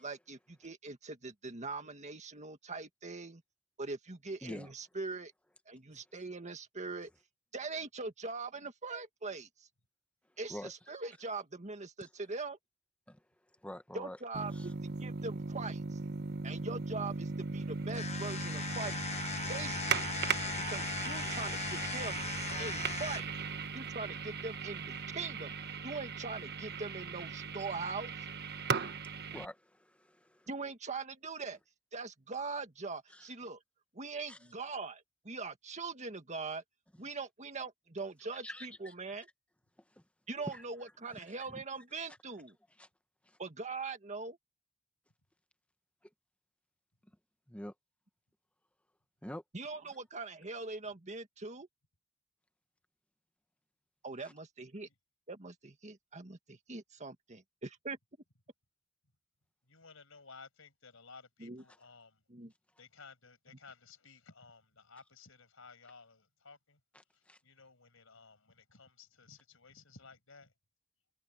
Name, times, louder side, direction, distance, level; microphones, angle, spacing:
voice 1, 0.0-3.4 3.8-5.3 5.7-7.1 7.5-9.7 10.4-12.6 13.9-16.0 16.4-19.0 19.5-20.1 20.7-22.2 22.6-23.3 23.7-25.6 25.8-28.3 30.5-31.6 31.9-33.6 33.9-36.6 37.0-39.3 40.3-42.6 43.4-44.4 49.5-51.7 54.0-54.9 55.3-58.0 61.4-61.6 62.3-62.5 63.5-63.6, right 3 dB, 35° right, 1.9 m, -42 dB
voice 2, 13.6-14.2 14.5-14.7 28.6-30.5 33.1-33.3 34.3-34.4 38.4-38.9 40.5-40.6 41.5-41.6 42.8-42.9 43.3-43.4 47.5-47.7 49.2-49.4 66.9-67.4, left 1 dB, 5° left, 1.3 m, -46 dB
sound 1, 14.3-29.5, right 5 dB, 50° right, 1.3 m, -38 dB
sound 2, 17.9-23.4, left 6 dB, 30° left, 1.0 m, -39 dB
voice 3, 59.7-62.2 62.8-66.8 67.4-70.5, left 4 dB, 70° left, 6.8 m, -56 dB
head